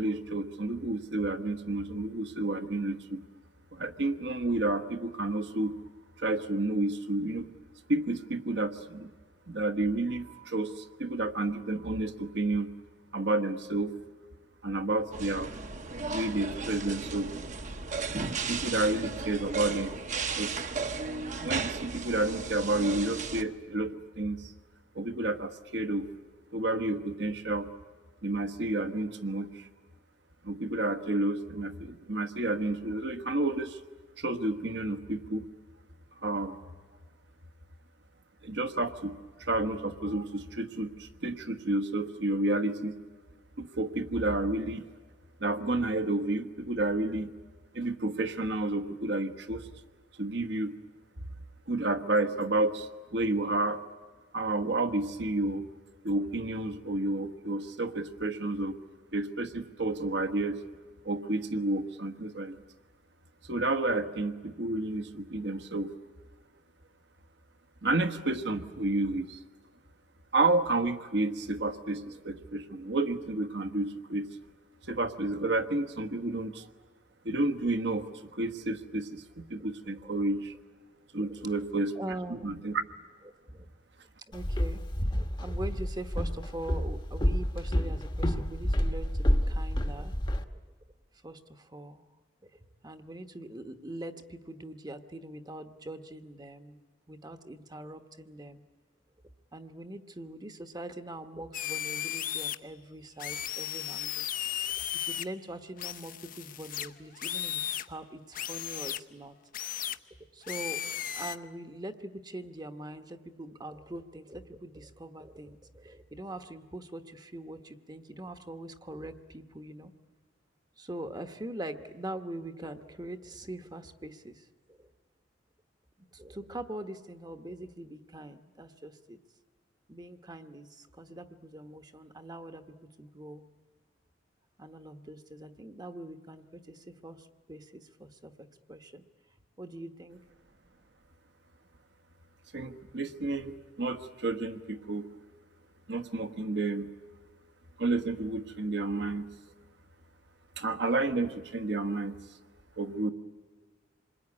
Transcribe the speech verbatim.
college job. Some people will say we are doing too much. Some people will say we are doing little. But I think one way that people can also try to know is to you know speak with people that that they really trust, people that can give them honest opinion about themselves and about their way they express themselves. People that really cares about them. Because when you see people that don't care about you, you just say a lot of things. Or people that are scared of probably your potential, they might say you are doing too much. Or people that are jealous, they might, feel- they might say you are doing too much. So you cannot always trust the opinion of people. Uh, you just have to try as much as possible to stay true, stay true to yourself, to your realities. Look for people that are really that have gone ahead of you, people that are really maybe professionals or people that you trust to give you good advice about where you are, how, how they see your your opinions or your your self expressions or your expressive thoughts or ideas or creative works and things like that. So that's why I think people really need to be themselves. My next question for you is how can we create safer spaces for expression? What do you think we can do to create safer spaces? Because I think some people don't they don't do enough to create safe spaces for people to encourage to to for expression Um, and things. okay. I'm going to say first of all, we personally as a person, we need to learn to be kinder. First of all, and we need to l- let people do their thing without judging them, without interrupting them. And we need to, this society now mocks vulnerability on every side, every angle. We should learn to actually not mock people's vulnerability, even if it's, pow- it's funny or it's not. So, and we let people change their minds, let people outgrow things, let people discover things. You don't have to impose what you feel, what you think. You don't have to always correct people, you know. So I feel like that way we can create safer spaces. To, to cap all these things, I'll basically be kind. That's just it. Being kind is consider people's emotion, allow other people to grow, and all of those things. I think that way we can create a safer spaces for self-expression. What do you think? Think listening, not judging people, not mocking them, not letting people change their minds, and allowing them to change their minds for good.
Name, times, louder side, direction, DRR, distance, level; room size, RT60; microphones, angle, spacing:
voice 1, 0.0-3.2 3.7-5.8 6.2-7.5 7.9-9.1 9.5-12.7 13.1-13.9 14.6-15.5 16.0-17.3 18.5-19.9 20.4-20.6 21.4-24.5 24.9-26.1 26.5-27.7 28.2-29.7 30.4-33.8 34.2-35.5 36.2-36.6 38.4-42.9 43.6-44.8 45.4-47.3 47.7-49.7 50.2-50.8 51.7-53.8 54.3-55.7 56.0-58.8 59.1-60.6 61.0-62.6 63.4-65.9 67.8-69.4 70.3-74.3 74.9-76.7 77.2-78.0 78.3-80.5 81.1-81.9 82.4-82.8 142.5-145.1 145.9-146.9 147.8-149.3 150.6-152.2 152.8-153.1, right 2 dB, 60° right, 8 dB, 1.3 m, -30 dB
sound 1, 15.1-23.4, right 4 dB, 40° right, 1.0 m, -35 dB
voice 2, 79.9-80.2 81.2-81.5 81.9-82.7 83.5-83.7 84.3-84.8 85.1-90.1 90.5-90.6 91.1-92.1 92.4-92.5 92.8-96.8 97.1-98.6 99.5-104.2 104.9-107.6 107.9-109.4 110.3-110.8 111.1-119.9 120.8-124.9 126.1-129.2 129.9-133.4 134.6-139.0 139.6-140.2, right 1 dB, 20° right, 9 dB, 1.1 m, -43 dB
Walk footsteps, 84.3-90.4, equal, 25° left, 1.1 m, -29 dB
sound 2, 101.5-102.5 103.2-105.2 105.8-107.9 108.3-109.0 109.5-110.0 110.4-111.4, left 11 dB, 45° left, 0.8 m, -35 dB
27.0 x 21.5 x 9.7 m, 1.4 s
head